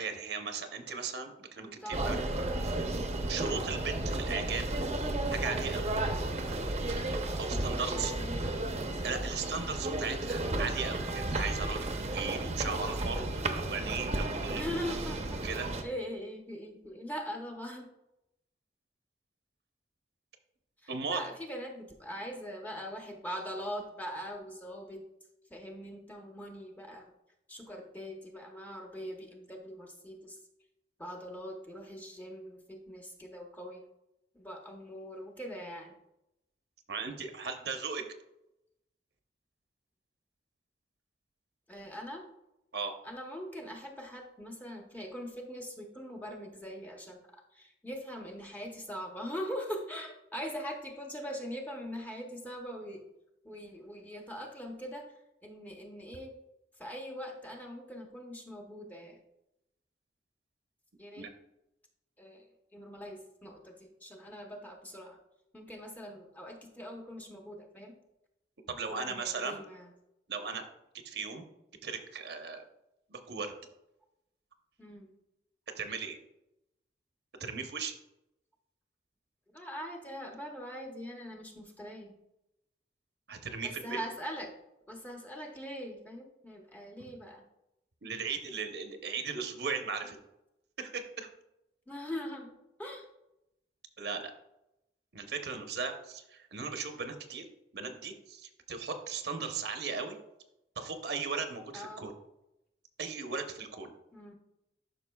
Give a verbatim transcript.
يعني هي مثلا انت مثلا بكلمك انت شروط البنت في الاعجاب حاجه عاليه قوي او ستاندردز. الستاندردز بتاعتها عاليه قوي، يعني عايزه راجل طويل وشعر احمر وعينين كده. لا طبعا. لا، في بنات بتبقى عايزه بقى واحد بعضلات بقى وظابط، فاهمني انت، وماني بقى، شوكر دادي بقى، معاه عربيه بي ام دبليو مرسيدس بعضلات، يروح الجيم فتنس كده وقوي بقى امور وكده يعني. انت حتى ذوقك. آه، انا اه انا ممكن احب حد مثلا ف- يكون فتنس ويكون مبرمج زيي عشان يفهم ان حياتي صعبة. عايزة حد يكون شبه عشان يفهم ان حياتي صعبة وي... وي... ويتأقلم كده ان ان ايه، في اي وقت انا ممكن اكون مش موجودة يعني. يا لا. ريت ينورماليز النقطة دي عشان انا بتعب بسرعة. ممكن مثلا اوقات كتير قوي بكون مش موجودة، فاهم؟ طب لو انا او مثلا نايمة يعني. لو انا جيت في يوم جبت لك آه، باكو ورد، مم. هتعملي ايه؟ هترميه في وشي؟ لا عادي، هقبله عادي يعني، انا مش مفترية. هترميه في بس البيت؟ هسألك بس هسألك ليه، فاهم؟ هيبقى ليه بقى؟ للعيد لل- العيد الاسبوعي المعرفي. لا لا، الفكره نفسها ان انا بشوف بنات كتير، بنات دي بتحط ستاندردز عاليه قوي تفوق اي ولد موجود في اه. الكون، اي ولد في الكون. مم.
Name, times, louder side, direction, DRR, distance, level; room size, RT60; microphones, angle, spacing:
voice 1, 0.0-2.2 3.3-4.7 5.3-5.9 6.9-7.0 7.4-8.1 9.0-14.7 15.4-15.7 20.9-21.2 36.9-38.0 42.7-42.9 61.2-61.3 68.7-69.5 70.3-70.6 71.0-71.4 71.8-72.6 73.1-73.5 75.8-76.2 77.4-78.0 83.3-84.0 88.0-90.2 90.8-91.3 94.0-94.3 95.1-97.5 97.7-100.2 100.8-102.1 103.0-103.9, right 5 dB, 70° right, 6 dB, 0.8 m, -37 dB
voice 2, 1.6-2.2 2.5-2.8 7.5-8.7 14.5-17.9 20.8-25.1 25.5-27.0 27.5-30.4 31.0-33.8 34.3-35.9 41.7-42.3 43.0-47.2 47.5-53.1 53.4-55.1 55.4-56.3 56.8-59.2 61.0-61.3 62.2-65.2 65.5-68.0 68.9-69.9 74.8-75.1 79.5-82.2 83.6-84.5 84.9-87.5 91.9-93.1 101.7-102.0 104.1-104.3, equal, 10° left, 1 dB, 0.8 m, -42 dB
sound 1, 1.9-15.8, right 2 dB, 40° right, 0.7 m, -33 dB
11.5 x 5.6 x 2.3 m, 0.88 s
head